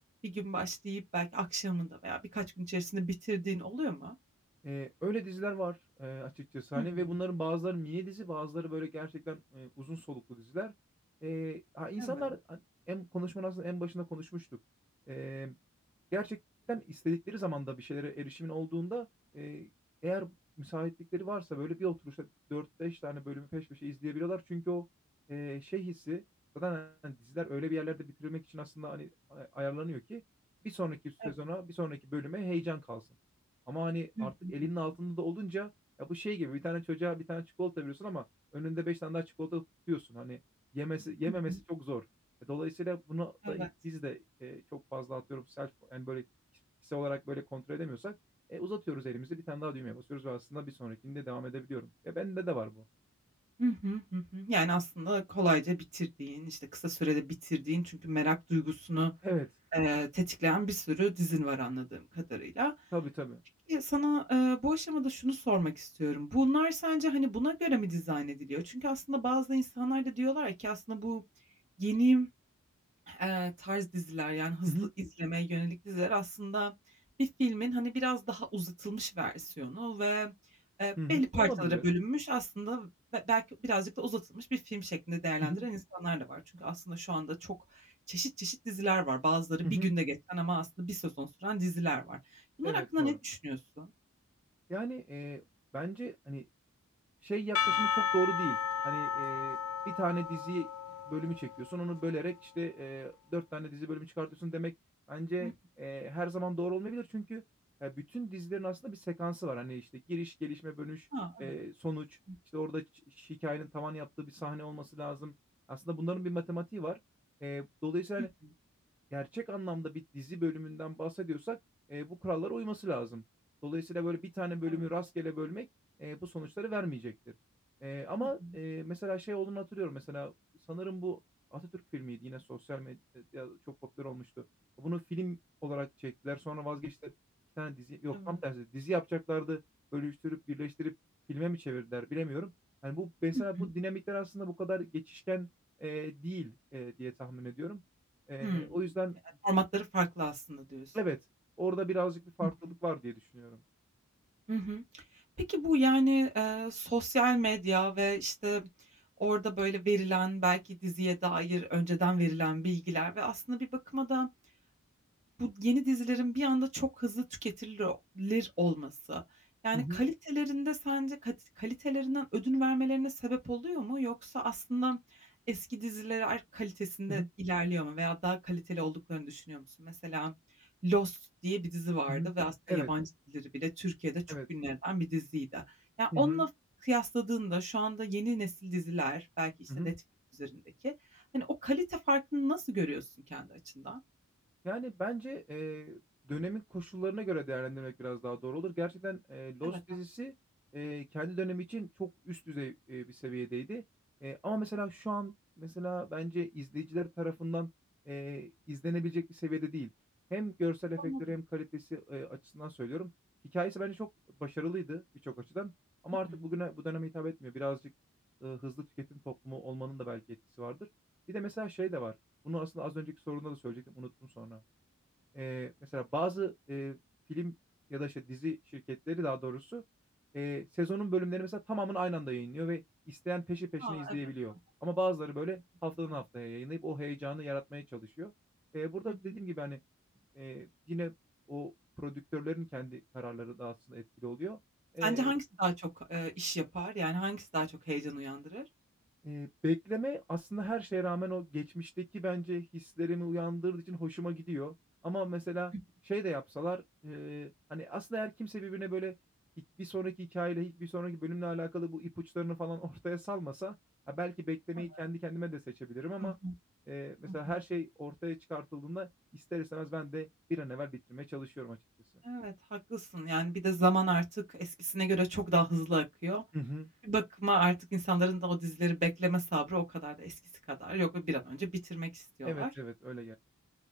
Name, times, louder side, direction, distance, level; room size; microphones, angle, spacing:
voice 1, 0.2-4.1 6.7-7.0 12.0-12.3 31.2-31.3 34.2-34.5 41.3-41.6 43.4-43.7 53.6-59.1 59.7-62.7 63.7-71.2 71.8-72.3 73.1-76.7 77.2-80.3 80.8-87.5 88.1-92.2 92.6-93.9 105.4-105.5 111.1-111.5 118.2-118.3 124.7-124.8 128.2-128.3 138.1-138.4 143.3-143.7 148.4-148.8 149.4-150.9 154.5-154.8 155.4-158.7 159.2-164.3 165.4-169.2 169.6-175.0 175.5-180.3 180.8-181.2 181.4-183.1 183.3-185.6 186.0-186.5 186.8-189.9 190.4-190.9 191.3-193.0 193.3-194.0 199.6-199.8 211.1-211.2 233.8-234.2 239.1-239.4 245.0-248.6 264.8-264.9 266.2-266.5 267.3-267.6 272.2-276.4 277.0-280.3 280.7-282.7, right 1 dB, 30° right, 0.9 m, -32 dB
voice 2, 4.6-10.7 11.2-12.6 12.9-14.5 15.1-15.5 16.1-16.4 16.7-19.1 19.3-19.7 20.0-24.8 25.3-26.2 26.6-30.2 30.6-33.1 33.7-35.7 36.0-38.2 38.5-40.4 40.7-42.0 42.4-46.2 46.8-48.1 48.5-52.8 59.2-59.5 62.9-63.4 74.6-74.9 81.0-81.8 85.4-85.7 89.6-89.9 92.6-93.2 94.7-95.4 95.7-96.4 97.2-98.6 98.8-99.6 99.9-100.7 101.1-104.7 105.1-105.5 105.8-107.4 107.8-111.1 111.4-112.2 112.5-115.3 115.7-117.0 117.4-118.3 119.1-121.6 121.9-123.2 123.6-125.7 126.0-127.1 127.8-130.3 130.7-131.2 131.5-133.6 134.0-134.3 134.8-135.4 135.6-137.1 137.6-139.6 139.9-140.9 141.3-142.5 142.8-145.5 145.8-147.8 148.3-149.2 150.9-151.2 151.6-153.6 169.7-170.1 177.1-177.3 182.1-182.3 182.7-182.9 184.3-184.5 186.1-186.4 189.7-189.9 194.6-196.0 196.3-200.3 200.7-203.8 204.2-207.7 208.1-209.9 210.3-213.1 213.5-214.1 214.4-215.7 216.0-217.9 218.4-218.8 219.1-220.2 220.6-220.8 221.3-222.1 222.4-224.1 224.4-224.6 225.3-227.0 227.3-227.5 227.9-229.8 230.3-232.8 233.1-234.5 234.8-238.3 238.7-239.8 240.4-241.1 241.5-241.7 242.0-244.6 244.9-245.3 249.2-254.7 255.0-255.7 256.0-259.1 259.8-263.7 264.1-266.4 266.9-269.1 269.3-271.8 276.5-276.9 282.4-283.4, right 1 dB, 5° right, 0.3 m, -38 dB
Percussion / Church bell, 97.5-102.1, left 8 dB, 75° left, 0.3 m, -34 dB
2.4 x 2.1 x 3.0 m
head